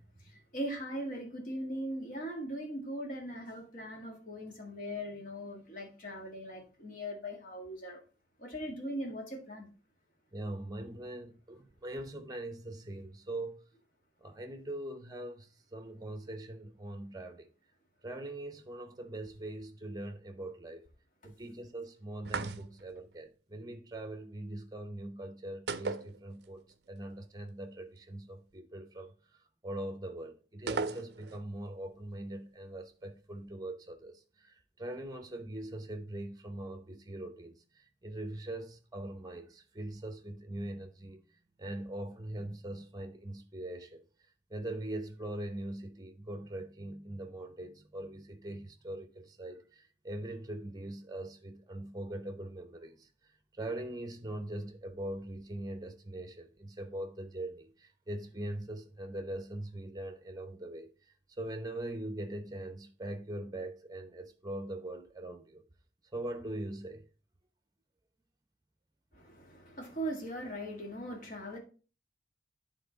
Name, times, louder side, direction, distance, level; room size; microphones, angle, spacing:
voice 1, 0.5-8.0 8.4-9.7 69.1-71.6, equal, 45° left, 1.8 m, -40 dB
voice 2, 10.3-13.6 14.2-17.5 18.0-20.8 21.2-29.1 29.6-41.2 41.6-44.0 44.5-53.1 53.6-60.9 61.4-65.6 66.1-67.0, right 1 dB, 20° right, 0.8 m, -42 dB
sound 1, 22.2-23.0 25.7-26.7 27.0-27.1 30.7-31.5, right 4 dB, 60° right, 0.5 m, -36 dB
9.2 x 3.8 x 3.9 m
head